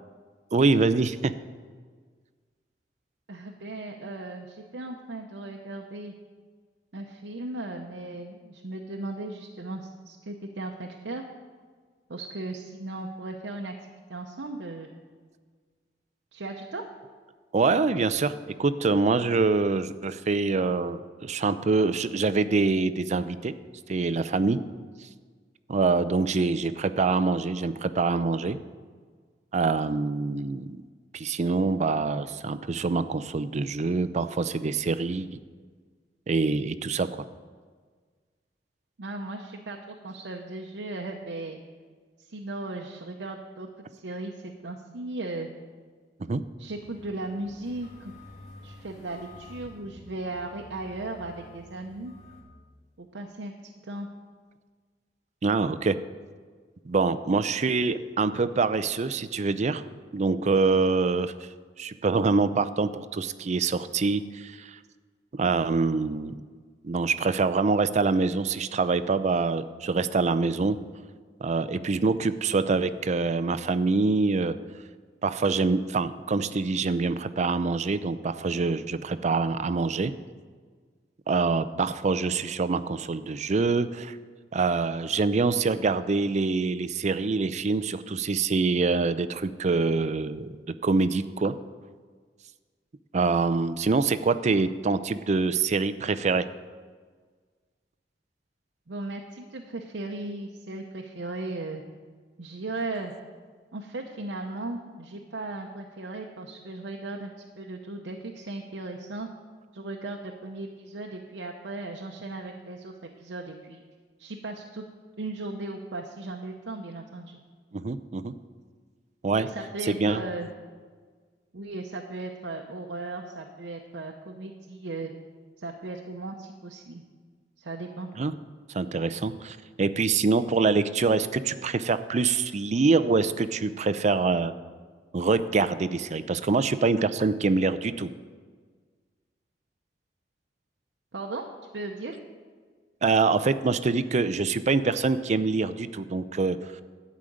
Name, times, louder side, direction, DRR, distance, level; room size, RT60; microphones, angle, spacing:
voice 1, 0.5-1.3 17.5-18.3 18.6-23.5 23.9-24.6 25.7-28.6 29.5-30.6 31.1-35.3 36.3-37.3 46.3-46.4 55.4-56.0 56.8-59.8 60.1-61.5 61.8-64.8 65.3-66.3 66.8-70.8 71.4-74.6 75.2-80.1 81.3-84.2 84.5-90.5 90.8-91.5 93.1-96.5 117.7-118.3 119.2-119.5 119.8-120.2 128.2-128.3 128.7-134.5 135.1-138.1 143.0-146.6, right 4 dB, 40° right, 13 dB, 0.4 m, -25 dB
voice 2, 3.3-6.1 6.9-11.2 12.1-13.7 14.1-14.9 16.3-16.8 39.0-41.6 42.2-45.5 46.6-48.1 48.6-52.1 53.0-54.1 98.9-101.8 102.4-103.1 103.7-109.3 109.7-113.8 114.2-114.8 115.2-117.4 119.5-120.5 121.5-125.1 125.6-127.0 127.6-128.1 141.1-141.4 141.7-142.1, right 2 dB, 85° right, 2 dB, 0.8 m, -37 dB
sound 1, 46.7-52.4, left 1 dB, 45° left, 1.9 m, -49 dB
11.5 x 5.1 x 8.6 m, 1.5 s
head